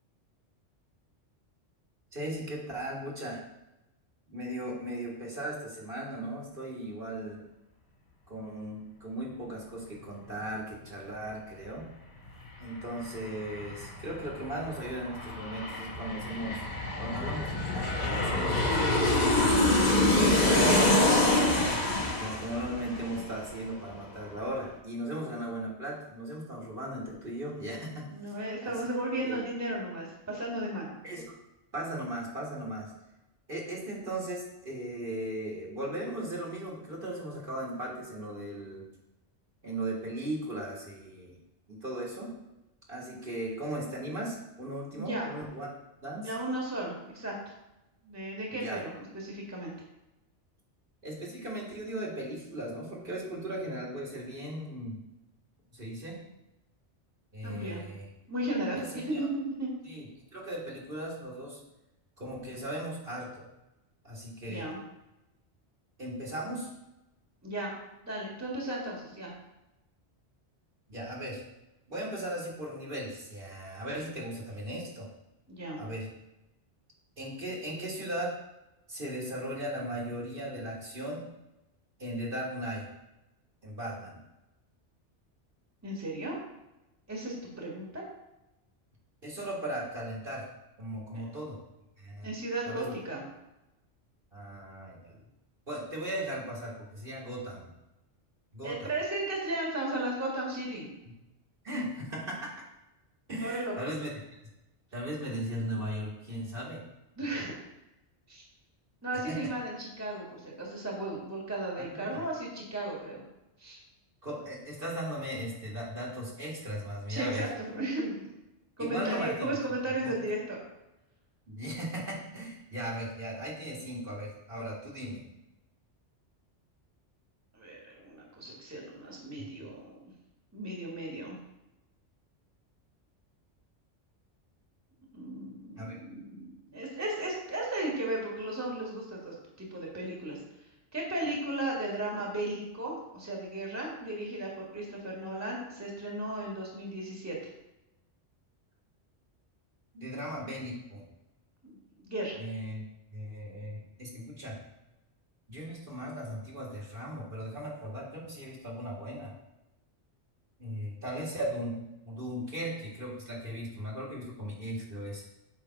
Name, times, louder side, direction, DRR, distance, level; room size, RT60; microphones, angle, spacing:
voice 1, 2.1-3.4 4.3-7.4 8.3-11.9 12.6-16.6 17.0-19.8 20.1-21.5 22.2-28.8 29.2-29.4 31.0-31.2 31.7-32.9 33.5-38.9 39.6-41.4 41.7-42.3 42.9-45.7 46.0-46.3 48.5-48.8 51.0-55.0 55.7-56.2 57.3-58.1 58.7-59.2 59.8-60.1 60.3-61.6 62.2-63.5 64.0-64.6 66.0-66.7 70.9-71.4 71.9-75.1 75.8-76.1 77.2-78.3 78.9-81.2 82.0-82.9 83.6-84.2 89.2-90.5 90.8-91.6 92.0-92.3 92.6-92.9 94.3-95.2 95.7-97.7 98.5-98.9 101.0-101.1 101.6-102.5 103.3-104.1 104.9-106.8 109.1-109.4 111.8-112.2 114.2-117.5 118.8-119.6 120.0-120.1 121.5-125.2 129.4-129.7 135.8-136.0 149.9-151.0 152.4-152.8 153.1-154.6 155.5-159.3 160.6-161.8 162.0-165.2, right 1 dB, 50° right, -3 dB, 2.0 m, -37 dB
Aircraft, 12.3-12.4 12.6-23.9 24.2-24.3, left 1 dB, 40° left, 1.2 m, -26 dB
voice 2, 28.1-31.0 44.9-45.3 46.2-47.3 48.0-49.7 57.4-57.8 58.3-59.7 64.5-64.8 67.4-67.7 68.0-69.3 75.5-75.8 85.8-86.4 87.1-88.0 91.1-91.2 92.2-93.2 98.6-100.9 103.4-103.7 107.2-107.5 108.3-108.4 109.0-113.2 113.6-113.8 117.1-118.3 118.8-120.6 127.5-130.0 130.5-131.4 135.1-140.4 140.9-147.5 151.6-152.4, right 1 dB, 15° right, -3 dB, 1.6 m, -35 dB
8.5 x 3.6 x 5.6 m, 0.94 s
omnidirectional pair, 1.2 m